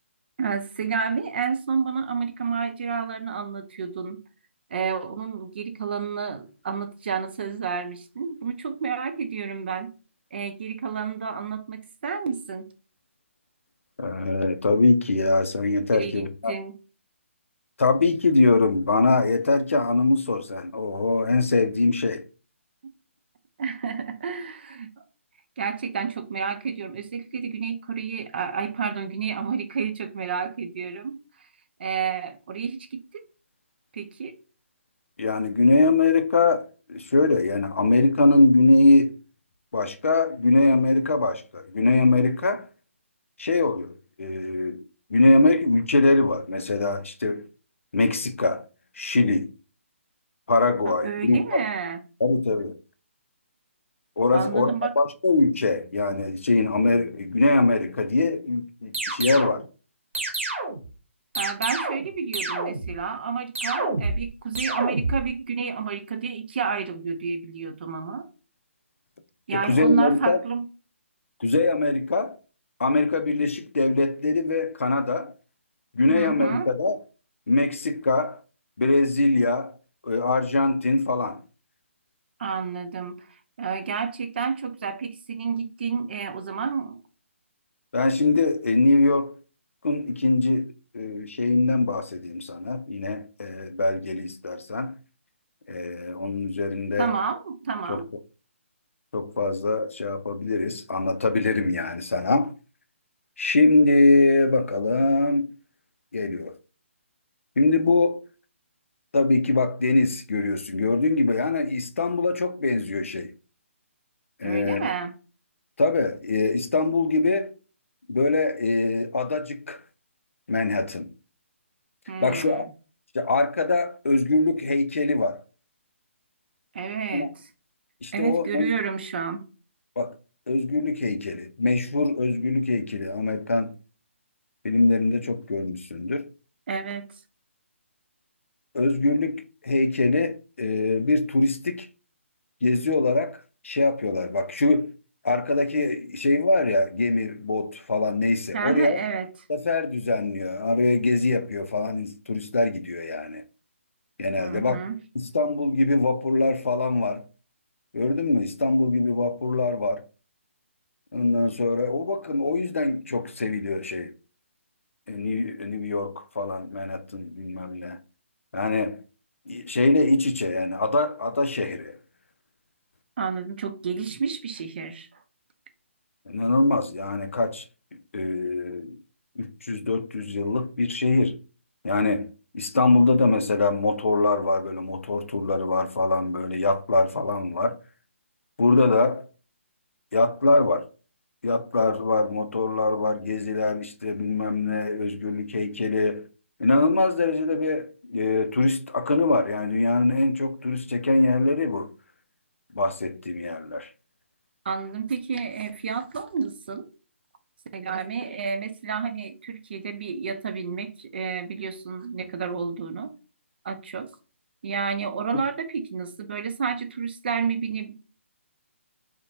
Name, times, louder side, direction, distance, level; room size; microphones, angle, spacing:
voice 1, 0.4-4.2 4.7-9.9 10.3-12.7 15.9-16.8 23.6-25.0 25.6-31.2 31.8-33.2 33.9-34.3 50.8-52.0 54.3-54.9 61.3-68.3 69.5-70.6 76.1-76.7 82.4-83.3 83.6-87.0 97.0-98.1 114.4-115.2 122.1-122.7 126.7-127.3 128.1-129.4 136.7-137.1 148.5-149.3 154.4-155.0 173.2-175.1 204.7-206.9 207.7-213.1 213.6-214.1 214.6-217.9, right 6 dB, 50° right, 0.4 m, -30 dB
voice 2, 14.0-16.5 17.8-22.2 35.2-39.2 39.7-42.7 43.4-44.8 45.1-47.5 47.9-48.6 49.0-49.5 50.5-51.6 52.2-52.8 54.2-59.6 69.5-70.4 71.4-72.4 72.8-75.3 75.9-77.0 77.5-78.4 78.8-79.7 80.0-81.4 87.9-89.3 89.8-94.9 95.7-97.1 97.9-98.0 99.1-102.5 103.4-105.5 106.1-106.5 107.6-108.3 109.1-113.3 114.4-114.9 115.8-117.5 118.1-119.8 120.5-121.1 122.2-122.7 123.1-125.4 127.1-127.3 128.0-128.7 130.0-130.2 130.5-133.8 134.6-136.3 138.7-141.9 142.6-144.9 145.2-149.0 149.5-153.4 154.2-154.8 155.2-157.3 157.9-160.1 161.1-164.1 165.1-168.0 168.5-169.0 169.5-172.0 176.3-177.6 178.1-179.0 179.4-181.4 181.8-182.3 182.5-187.8 188.6-189.3 190.1-190.9 191.4-196.2 196.6-201.9 202.7-203.9 215.3-215.4, left 2 dB, 75° left, 0.4 m, -23 dB
sound 1, 58.9-59.6 60.1-60.9 61.3-62.1 62.3-63.0 63.5-64.3 64.5-65.2, right 2 dB, 70° right, 0.8 m, -28 dB
2.8 x 2.1 x 2.7 m
figure-of-eight pair, 140°, 7 cm